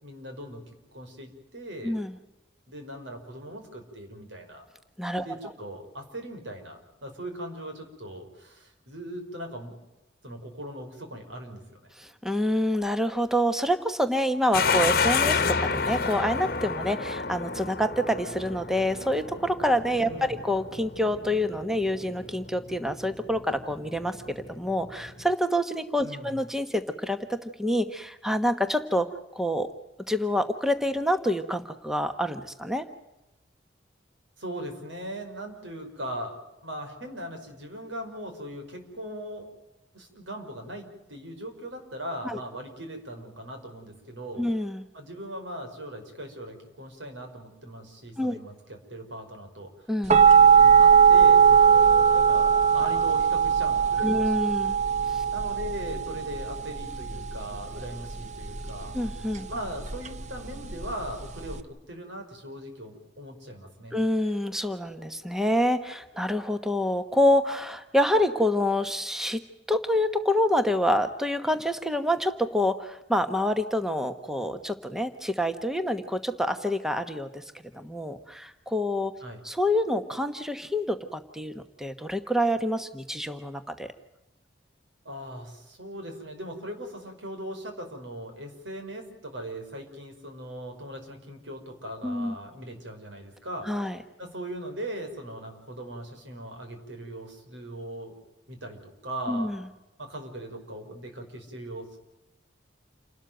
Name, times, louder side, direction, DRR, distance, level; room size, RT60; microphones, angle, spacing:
voice 1, 0.0-0.6 0.9-2.0 2.7-4.7 5.2-9.7 10.2-11.9 20.1-20.4 26.0-26.3 34.4-39.5 39.9-44.5 44.9-49.7 50.5-54.3 55.3-59.0 59.5-61.6 61.9-63.9 79.2-79.4 85.0-98.2 98.5-99.5 100.0-102.0, right 1 dB, 90° right, 4 dB, 5.5 m, -39 dB
voice 2, 5.0-5.5 12.0-29.1 29.3-29.7 30.1-32.9 42.2-42.4 44.4-44.8 48.2-48.4 49.9-50.2 54.0-54.8 55.1-55.2 58.9-59.5 63.9-69.4 69.7-77.4 77.7-79.1 79.4-83.9 92.0-92.3 93.7-94.0 99.3-99.6, left 1 dB, 5° right, 8 dB, 1.1 m, -27 dB
sound 1, 14.5-25.3, left 5 dB, 50° left, 1.2 m, -30 dB
sound 2, 50.1-61.6, right 7 dB, 40° right, 1.0 m, -20 dB
28.5 x 13.0 x 9.2 m, 0.97 s
head